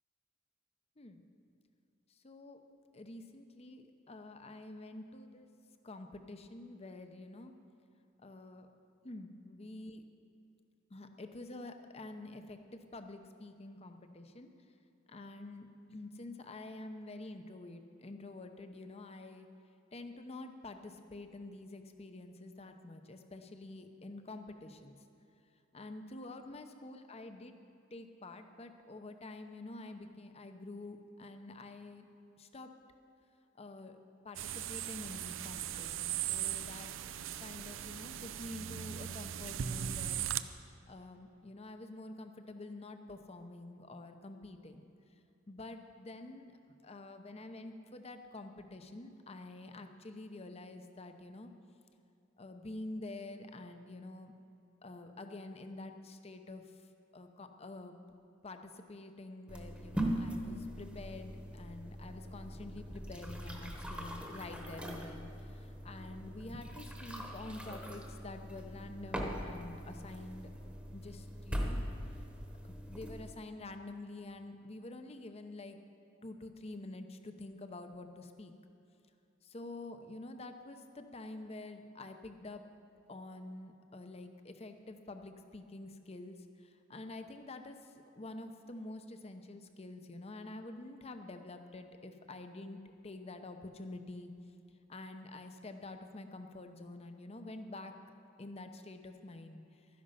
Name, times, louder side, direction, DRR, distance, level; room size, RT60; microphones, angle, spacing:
voice 1, 2.2-2.6 2.9-5.5 5.8-7.5 8.2-8.7 9.0-10.0 10.9-14.5 15.1-19.5 19.9-25.0 25.7-27.6 27.9-32.1 32.4-32.7 33.6-34.0 34.2-36.9 37.4-40.3 40.9-44.9 45.5-46.5 46.8-51.5 52.4-54.3 54.8-56.6 57.1-57.9 58.4-70.5 70.9-71.8 72.6-75.8 76.2-78.5 79.4-82.6 83.1-87.8 88.1-94.3 94.9-97.9 98.4-99.6, left 2 dB, 30° left, 7 dB, 0.7 m, -47 dB
sound 1, 34.4-40.4, right 10 dB, 70° right, 0.4 m, -39 dB
sound 2, 59.5-73.3, equal, 5° right, 1.1 m, -41 dB
12.5 x 10.5 x 5.6 m, 2.7 s
head